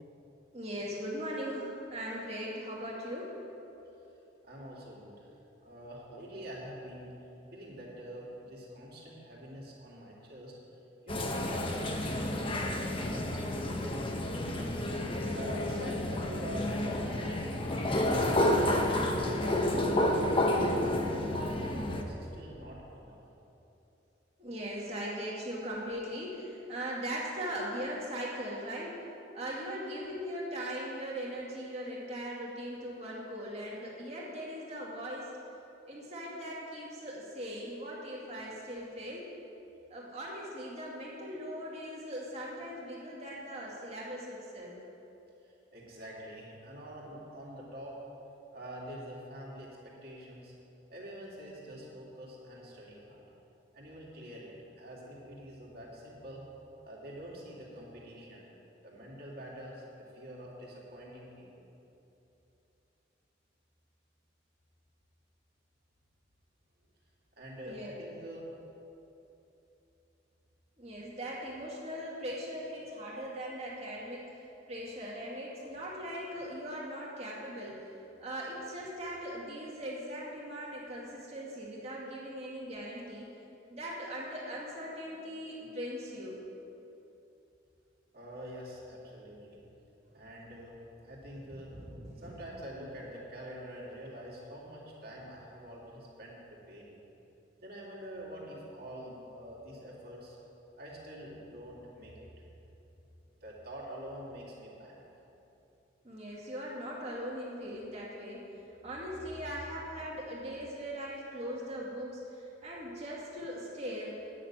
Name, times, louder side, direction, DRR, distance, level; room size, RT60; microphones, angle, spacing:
voice 1, 0.5-3.3 24.4-29.0 29.3-35.3 35.9-39.2 39.9-44.8 67.6-68.0 70.8-77.9 78.2-83.3 83.7-86.4 91.7-92.3 106.0-108.4 108.8-114.2, equal, 35° right, -6 dB, 2.3 m, -39 dB
voice 2, 4.4-5.3 5.6-7.1 7.5-10.5 11.0-14.7 15.3-17.5 19.0-23.2 45.7-48.0 48.5-50.5 50.9-53.2 53.7-56.5 56.8-58.5 58.8-59.8 60.1-61.6 67.4-68.4 88.1-89.6 90.1-91.8 92.2-97.0 97.6-100.4 100.8-102.3 103.4-105.0, equal, 55° right, -4 dB, 2.5 m, -46 dB
sound 1, 11.1-22.0, left 1 dB, 30° left, 0.8 m, -30 dB
9.3 x 6.6 x 8.7 m, 2.9 s
head